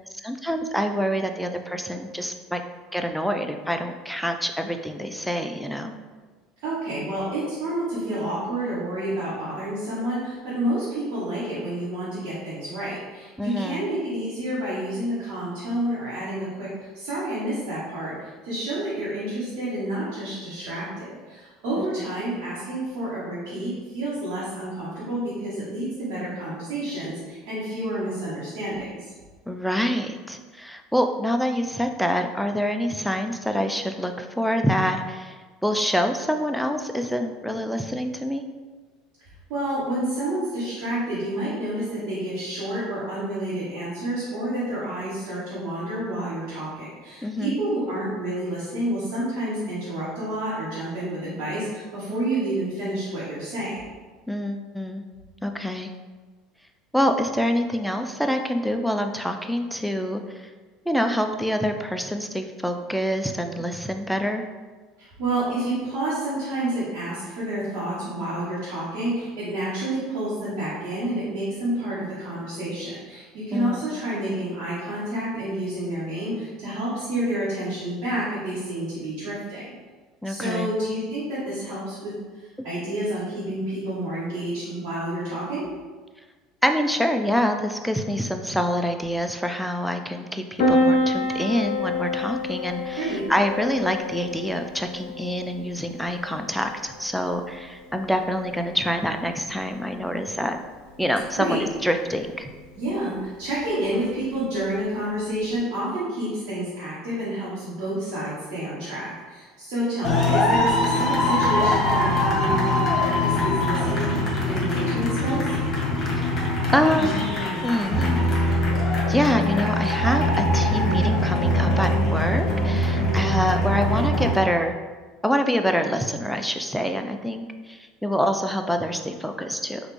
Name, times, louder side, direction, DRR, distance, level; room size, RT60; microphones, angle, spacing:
voice 1, 0.2-2.6 2.9-5.9 13.4-13.8 29.5-38.4 47.2-47.6 54.3-55.0 55.4-55.9 56.9-60.5 60.9-64.5 73.5-73.8 80.2-80.7 86.6-100.6 101.0-102.5 116.2-117.1 117.6-118.4 119.1-124.8 125.2-129.8, equal, ahead, 5 dB, 0.3 m, -26 dB
voice 2, 6.6-29.1 39.5-53.8 65.0-79.6 80.2-85.7 92.9-93.2 101.4-101.6 102.7-115.5, right 1 dB, 65° right, -9 dB, 1.1 m, -29 dB
Piano, 90.6-105.6, left 1 dB, 75° left, 0.5 m, -30 dB
sound 1, 110.0-124.3, left 1 dB, 40° left, 1.2 m, -22 dB
3.2 x 2.4 x 3.2 m, 1.4 s
hypercardioid pair, 75°, 0 cm